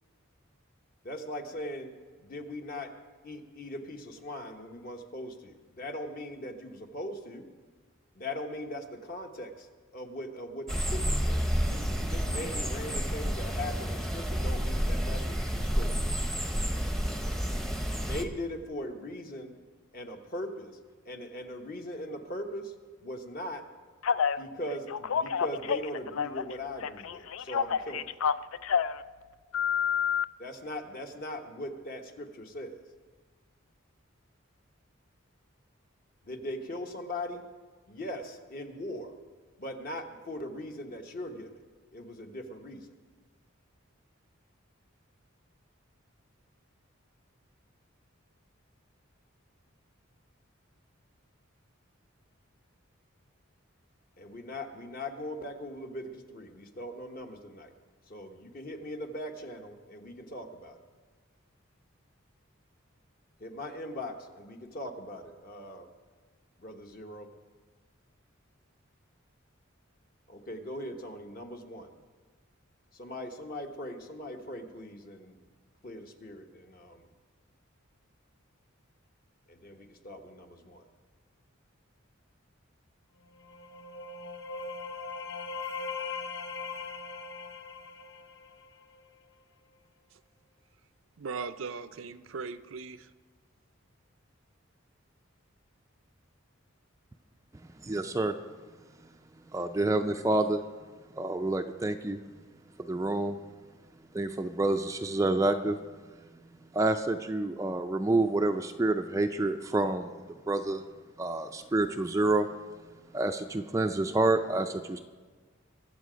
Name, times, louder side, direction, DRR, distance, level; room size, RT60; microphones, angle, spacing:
voice 1, 1.0-1.9 2.2-2.9 3.2-7.4 8.1-9.7 9.9-16.2 18.1-19.5 19.9-20.8 21.0-22.7 23.0-23.6 24.4-28.2 30.4-32.8 36.2-37.4 37.9-39.1 39.6-41.5 41.9-42.9 54.2-57.7 58.1-60.8 63.4-65.9 66.6-67.3 70.3-71.9 72.9-75.4 75.8-77.1 79.5-80.8, left 1 dB, 45° left, 4 dB, 1.2 m, -40 dB
sound 1, 10.7-18.2, equal, ahead, 0.7 m, -30 dB
Telephone, 24.0-24.4 24.9-26.5 26.8-29.0 29.5-30.2, left 7 dB, 80° left, 0.4 m, -28 dB
sound 2, 83.3-89.0, left 4 dB, 65° left, 0.8 m, -40 dB
voice 2, 91.2-93.1, right 5 dB, 75° right, 12 dB, 0.6 m, -39 dB
voice 3, 97.8-98.4 99.5-100.6 101.2-102.2 102.8-103.4 104.1-105.8 106.7-110.1 110.5-110.8 111.2-112.5 113.1-115.0, right 2 dB, 15° right, 6 dB, 0.4 m, -28 dB
22.0 x 7.6 x 5.1 m, 1.5 s
head